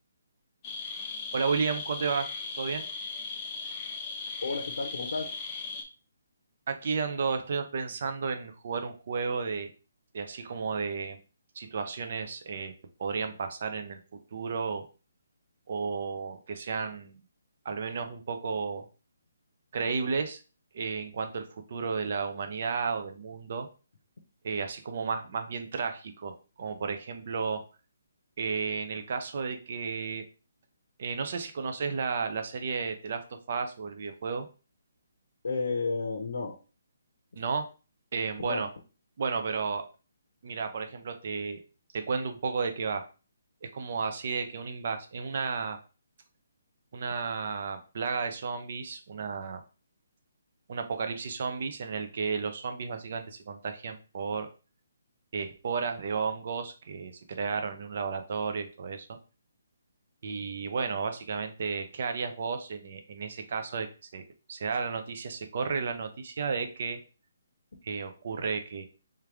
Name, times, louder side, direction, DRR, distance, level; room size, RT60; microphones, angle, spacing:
sound 1, 0.6-5.8, left 4 dB, 20° left, 0.6 m, -38 dB
voice 1, 1.3-2.3 2.6-2.9 6.7-9.7 10.1-11.2 11.6-12.7 13.0-14.8 15.7-17.2 17.6-18.9 19.7-20.4 20.7-23.7 24.4-27.6 28.4-30.2 31.0-34.5 37.4-37.7 38.1-38.7 39.2-39.8 40.4-41.6 41.9-43.0 43.6-45.8 46.9-49.6 50.7-54.5 55.3-59.2 60.2-63.9 64.1-64.2 64.5-67.0 67.8-68.8, right 5 dB, 45° right, 7 dB, 0.6 m, -33 dB
voice 2, 4.4-5.3 35.4-36.6 38.4-38.6, left 4 dB, 70° left, 3 dB, 0.8 m, -31 dB
3.5 x 3.3 x 3.3 m, 0.33 s
hypercardioid pair, 170°, 0 cm